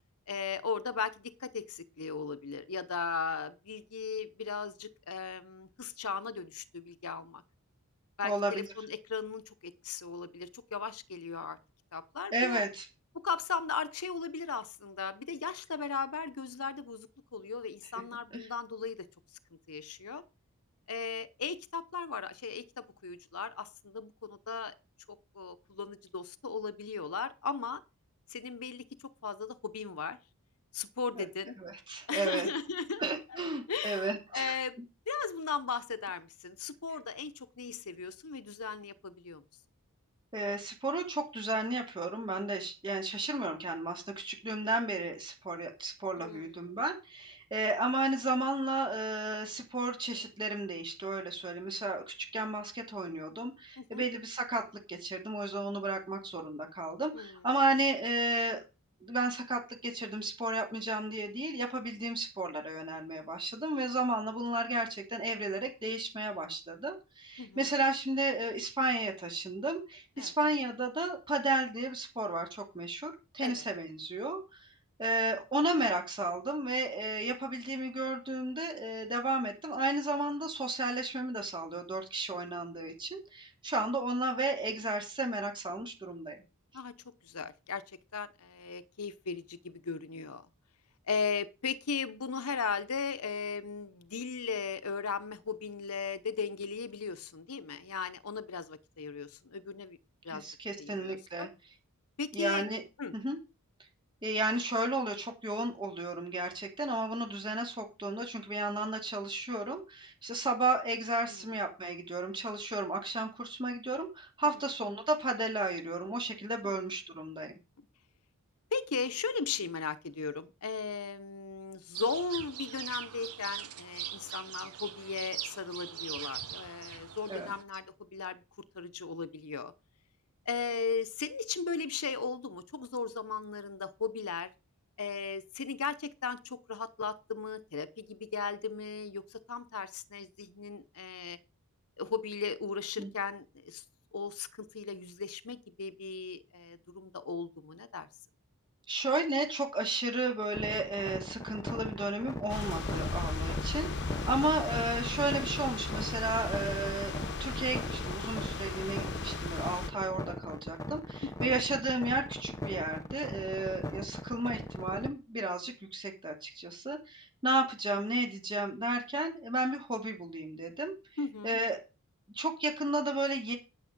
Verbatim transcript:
Eee, orada belki dikkat eksikliği olabilir ya da bilgi birazcık, emm, hız çağına dönüştü bilgi almak. Belki telefonun Olabilir. ekranının çok etkisi olabilir. Çok yavaş geliyor artık kitaplar. Bu Evet. bu kapsamda artık şey olabilir aslında, bir de yaşla beraber gözlerde bozukluk oluyor ve insanlar bundan dolayı da çok sıkıntı yaşıyor. Eee, e-kitaplar var, şey, e-kitap okuyucular aslında bu konuda çok, ııı, kullanıcı dostu olabiliyorlar ama senin belli ki çok fazla da hobin var. Spor E dedin. evet, evet. Evet. Eee, biraz bundan bahseder misin? Sporda en çok neyi seviyorsun ve düzenli yapabiliyor musun? Eee, sporu çok düzenli yapıyorum. Ben de ş yani, şaşırmıyorum kendime. Aslında küçüklüğümden beri spor ya sporla Hımm. büyüdüm ben. Eee, ama, hani, zamanla, eee, spor çeşitlerim değişti, öyle söyleyeyim. Mesela küçükken basket oynuyordum. Hı E, hı. belli bir sakatlık geçirdim. O yüzden onu bırakmak zorunda kaldım. Hımm. Ama, hani, eee, ben sakatlık geçirdim, spor yapmayacağım diye değil, yapabildiğim sporlara yönelmeye başladım ve zamanla bunlar gerçekten evrilerek değişmeye başladı. Hı hı. Mesela şimdi, eee, İspanya'ya taşındım. Evet. İspanya'da da padel diye bir spor var, çok meşhur. Evet. Tenise benziyor. Eee, ona merak saldım ve, eee, yapabildiğimi gördüğümde, eee, devam ettim. Aynı zamanda sosyalleşmemi de sağlıyor dört kişi oynandığı için. Şu anda ona ve egzersize merak salmış durumdayım. A, çok güzel. Gerçekten, eee, keyif verici gibi görünüyor. Eee, peki bunu herhâlde, emm, dille, öğrenme hobinle de dengeleyebiliyorsun, değil mi? Yani ona biraz vakit ayırıyorsun, öbürüne bi biraz Kes vakit ayırıyorsun. kesinlikle. Peki Yani Hı. Hı hı. Eee, yani, şöyle oluyor, çok yoğun oluyorum gerçekten ama bunu düzene soktuğumda çünkü bir yandan da çalışıyorum. İşte, sabah egzersizimi Hımm. yapmaya gidiyorum, çalışıyorum, akşam kursuma gidiyorum. Hı Hafta hı. sonunu da padele ayırıyorum. O şekilde bölmüş durumdayım. Peki, şöyle bir şey merak ediyorum. Emm, zor bir dönemdeyken, eee, insanlar hobiye sarılabiliyorlar. Eee, zor Evet. dönemlerde hobiler bir kurtarıcı olabiliyor. Eee, senin için böyle bir şey oldu mu? Çok zor zamanlarında hobiler, eee, seni gerçekten çok rahatlattı mı? Terapi gibi geldi mi? Yoksa tam tersine zihnin, eee, hobiyle uğraşırken, eee, s o sıkıntıyla yüzleşme gibi bir, eee, durum da oldu mu? Ne dersin? Şöyle, çok aşırı, böyle, eee, sıkıntılı bir dönemim olmadı almak için ama, eee, şöyle bir şey olmuştu mesela, eee, Türkiye'ye gitmiştim, uzun bir süreliğine gitmiştim, böyle, altı ay orada kalacaktım Hı ve hı. yaşadığım yer küçük bir yerdi. Eee, ya, sıkılma ihtimalim birazcık yüksekti açıkçası. Ne yapacağım, ne edeceğim derken, e, ben bir hobi bulayım dedim. Hı hı. Eee, çok yakında da, böyle, ye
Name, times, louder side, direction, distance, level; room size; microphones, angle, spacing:
voice 1, 0.3-7.4 8.2-11.6 11.9-12.7 13.2-19.1 19.7-20.2 20.9-24.7 25.1-27.8 28.3-28.8 29.2-30.2 30.7-31.6 32.1-33.4 33.7-34.8 35.1-39.4 46.2-46.6 53.8-54.0 57.1-57.4 67.4-67.7 70.2-70.3 73.4-73.6 86.7-86.9 87.2-87.8 88.1-90.5 91.1-100.0 100.2-100.4 100.8-101.5 102.2-102.7 103.0-103.1 111.3-111.5 116.6-116.8 118.7-127.8 128.1-128.4 128.7-129.7 130.5-134.5 135.0-141.4 142.0-143.8 144.1-148.1 161.2-161.5 171.2-171.6, left 5 dB, 85° left, 0.9 m, -37 dB
voice 2, 8.2-8.6 12.3-12.8 18.3-18.5 31.2-31.3 31.6-32.5 33.0-34.5 40.3-58.6 59.0-74.7 75.0-86.4 100.3-101.5 102.3-102.8 103.1-103.4 104.2-117.5 127.3-127.5 143.0-143.1 148.9-157.1 157.4-170.9 171.4-171.8 172.3-173.6, right 2 dB, 20° right, 3.0 m, -33 dB
sound 1, 121.9-127.6, right 10 dB, 90° right, 1.1 m, -41 dB
sound 2, 150.5-165.1, left 1 dB, 15° left, 0.9 m, -39 dB
sound 3, 152.5-159.9, left 3 dB, 55° left, 1.1 m, -36 dB
9.4 x 8.6 x 5.4 m
head